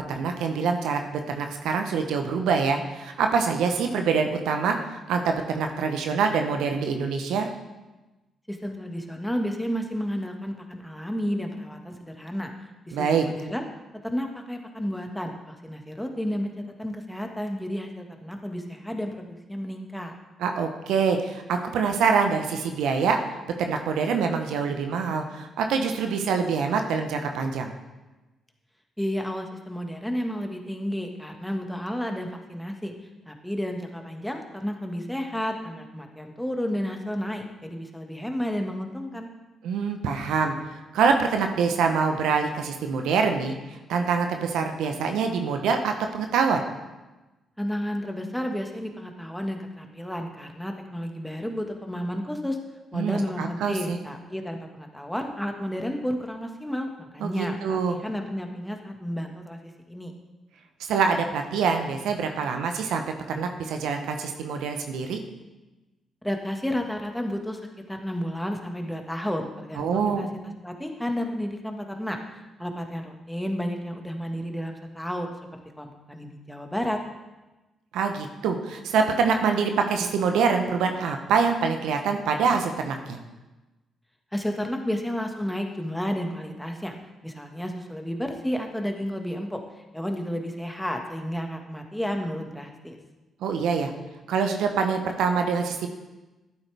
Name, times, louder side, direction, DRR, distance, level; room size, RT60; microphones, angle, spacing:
voice 1, 0.1-7.5 12.9-13.2 20.4-23.2 23.6-27.7 39.6-40.5 40.9-46.6 52.9-54.0 57.2-58.0 60.9-63.0 63.3-65.2 69.8-70.3 77.9-83.2 93.4-93.9 94.3-95.9, right 5 dB, 80° right, 5 dB, 0.9 m, -25 dB
voice 2, 8.5-12.5 12.9-13.6 14.0-16.5 16.8-20.1 29.0-32.9 33.3-39.3 47.6-52.6 52.9-60.1 66.2-67.6 67.9-70.3 70.6-72.2 72.6-75.3 75.8-77.0 84.3-86.9 87.2-89.6 89.9-93.0, equal, 5° left, 3 dB, 1.7 m, -31 dB
11.5 x 8.9 x 3.5 m, 1.1 s
supercardioid pair, 50°, 0 cm